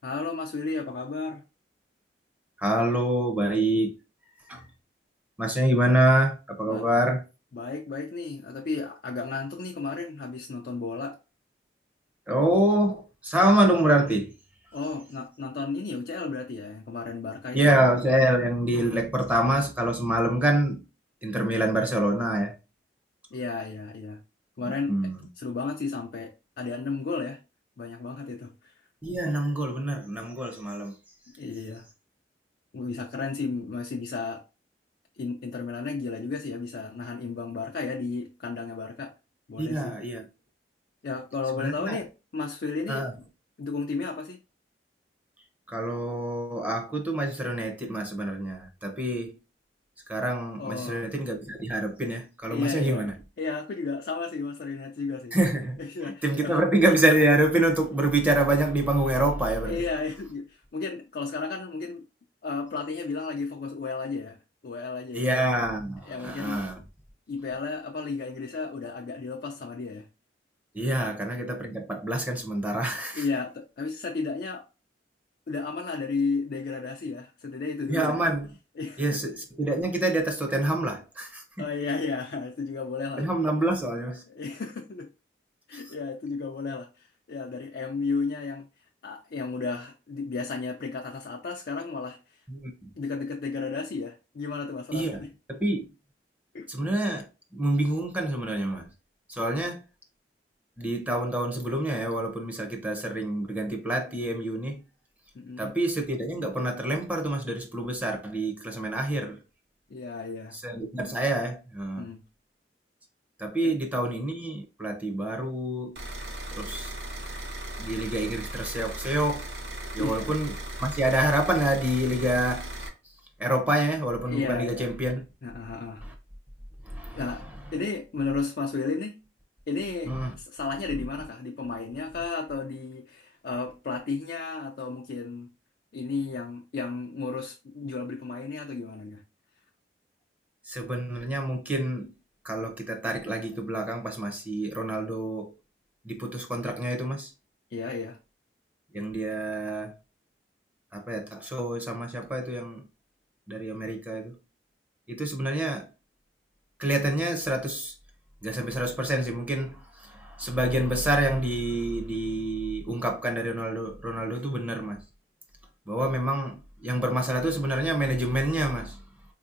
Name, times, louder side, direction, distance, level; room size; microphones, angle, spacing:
voice 1, 0.0-1.4 6.6-6.9 7.5-11.2 14.7-17.8 23.3-24.2 24.6-24.9 25.4-27.4 27.8-28.7 31.4-31.8 32.7-34.4 35.2-39.1 39.5-40.0 41.0-43.1 43.6-44.4 50.6-51.1 52.5-53.1 53.4-55.4 55.8-56.6 59.7-62.0 62.4-64.4 64.6-65.3 66.1-66.6 67.3-70.1 71.0-71.1 73.1-74.7 75.5-78.2 78.8-79.2 81.6-83.3 84.3-85.1 85.7-88.7 89.0-92.2 93.0-95.3 96.5-96.7 105.3-105.7 109.9-110.6 112.0-112.2 113.6-113.7 120.0-120.3 124.3-124.9 125.4-126.0 127.1-127.4 127.7-129.2 129.7-135.5 135.9-139.2 147.7-148.2, left 4 dB, 55° left, 0.4 m, -33 dB
voice 2, 2.6-3.9 4.5-4.6 5.4-7.2 12.3-14.3 17.5-20.8 21.2-22.5 24.9-25.3 29.0-30.9 39.6-40.3 41.6-42.0 42.9-43.1 45.7-49.4 50.1-53.1 55.3-59.8 65.1-66.7 70.7-73.2 77.9-78.5 79.0-81.6 83.2-84.2 85.7-85.9 92.5-92.9 94.9-95.2 95.5-95.9 96.7-97.2 97.5-98.9 99.3-99.8 100.8-104.8 105.6-109.4 110.5-112.0 113.4-116.0 116.5-116.9 117.8-119.5 119.9-120.5 120.8-122.7 123.4-125.2 126.0-126.1 126.8-127.2 130.1-130.3 140.7-142.1 142.4-145.5 146.0-147.3 148.9-149.9 150.9-152.8 153.5-154.4 155.1-155.9 156.8-157.9 158.4-165.0 165.9-169.0, right 1 dB, 10° right, 0.6 m, -27 dB
sound 1, 116.0-122.9, right 1 dB, 65° right, 0.9 m, -37 dB
4.1 x 2.8 x 2.5 m
head